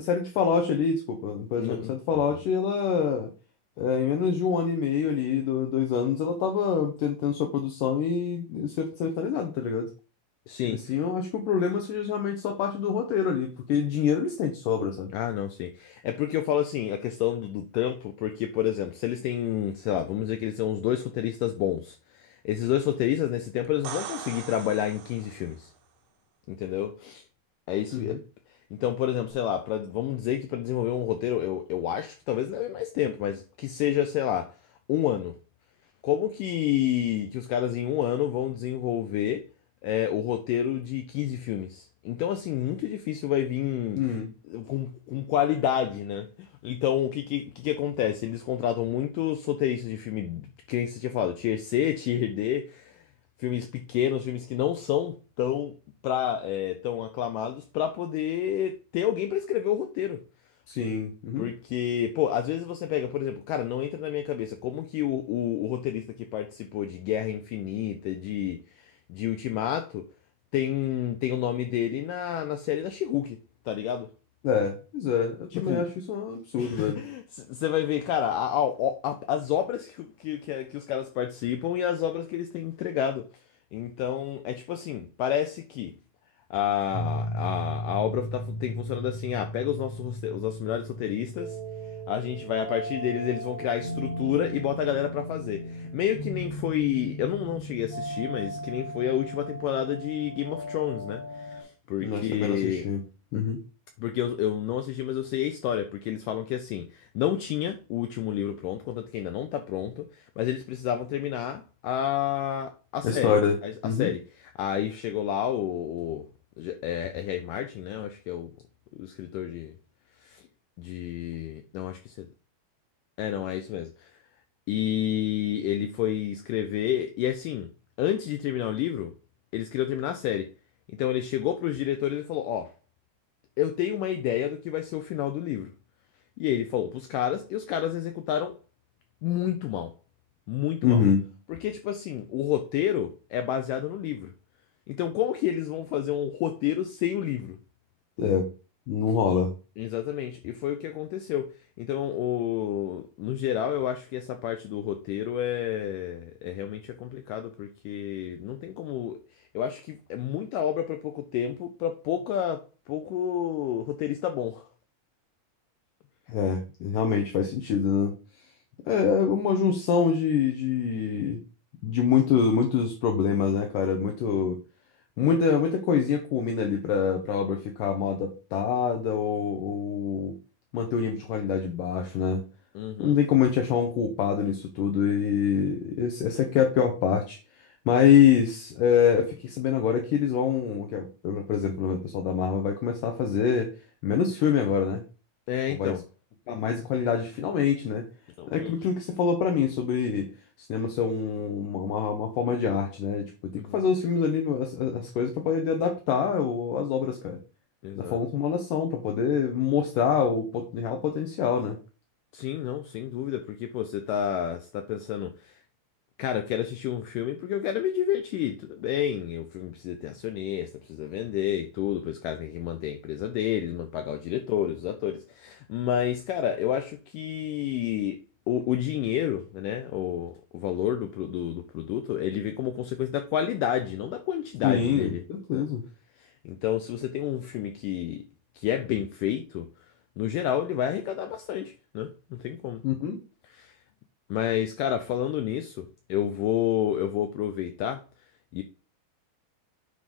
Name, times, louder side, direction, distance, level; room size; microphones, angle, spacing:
voice 1, 0.0-3.3 3.8-9.9 10.7-15.1 27.9-28.2 44.0-44.3 60.7-61.5 74.4-77.0 102.0-103.0 103.3-103.6 113.0-113.6 113.8-114.1 140.8-141.2 148.2-148.5 148.9-149.5 166.3-168.2 168.9-171.4 171.8-174.6 175.2-180.3 180.7-182.4 183.0-193.7 194.0-195.0 195.8-196.0 196.5-198.1 198.5-200.3 200.7-207.4 208.0-211.8 234.6-235.8 242.8-243.2, left 7 dB, 75° left, 2.2 m, -25 dB
voice 2, 1.6-1.9 10.5-11.0 15.1-25.7 26.5-27.2 27.7-28.2 28.7-34.5 34.9-35.4 36.0-39.5 39.8-44.2 44.5-53.0 53.4-55.8 56.0-60.2 61.4-70.1 70.5-73.4 73.7-74.1 75.5-75.9 76.6-83.3 83.7-85.9 86.5-91.6 92.1-102.9 104.0-113.4 113.6-116.3 116.6-118.5 118.9-119.7 120.2-120.4 120.8-122.3 123.2-124.1 124.7-127.7 128.0-129.1 129.5-130.5 130.9-132.7 133.6-135.7 136.4-138.6 139.2-139.9 140.5-141.1 141.5-144.3 144.9-147.6 149.8-151.5 151.8-159.2 159.5-164.7 182.8-183.2 195.5-196.0 198.4-198.7 203.6-203.8 207.8-208.2 212.3-215.6 216.2-228.2 228.5-235.2 235.5-235.7 236.2-238.2 238.5-239.7 240.2-242.8 243.4-243.7 244.3-248.0 248.5-248.6, left 11 dB, 90° left, 1.9 m, -29 dB
sound 1, 23.7-25.6 29.3-29.4, right 9 dB, 80° right, 2.8 m, -40 dB
sound 2, 86.9-101.6, equal, 15° left, 1.5 m, -36 dB
9.3 x 3.3 x 5.2 m
omnidirectional pair, 4.5 m